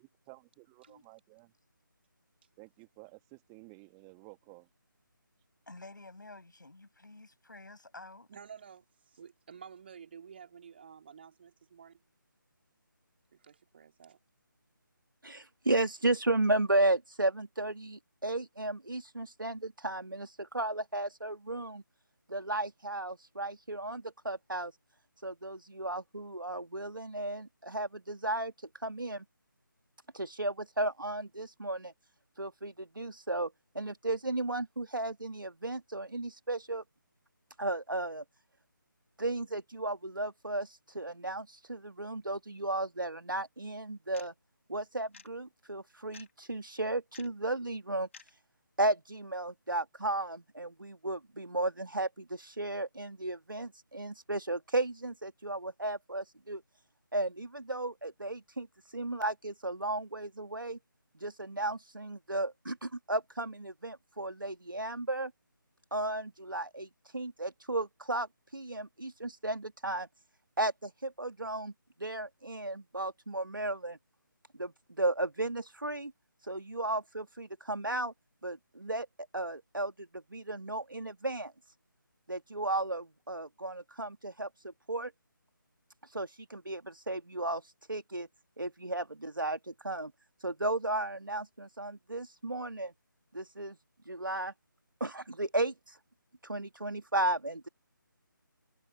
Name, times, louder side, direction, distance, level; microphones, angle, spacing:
voice 1, 0.3-1.5 2.6-4.7, right 40 dB or more, 10° right, 1.4 m, -54 dB
voice 2, 5.7-8.3, left 2 dB, 65° left, 6.5 m, -50 dB
voice 3, 8.3-12.0 13.3-14.2, right 7 dB, 30° right, 3.2 m, -51 dB
voice 4, 15.2-21.8 22.3-24.7 25.2-28.5 28.8-29.2 30.1-31.9 32.4-36.8 37.6-38.2 39.2-44.3 44.7-48.1 48.8-56.6 57.1-58.7 58.9-60.8 61.1-65.3 65.9-70.1 70.6-71.7 72.0-74.0 74.5-76.1 76.4-78.1 78.4-79.1 79.3-81.5 82.3-85.1 86.1-87.6 87.9-88.3 88.6-90.1 90.4-92.9 93.3-93.8 94.1-94.5 95.0-96.0 96.4-97.7, right 2 dB, 70° right, 2.1 m, -34 dB
sound 1, 44.1-44.3 45.1-45.3 46.1-46.3 47.1-47.3 48.1-48.3, left 5 dB, 35° left, 1.4 m, -52 dB
figure-of-eight pair, 155°, 11 cm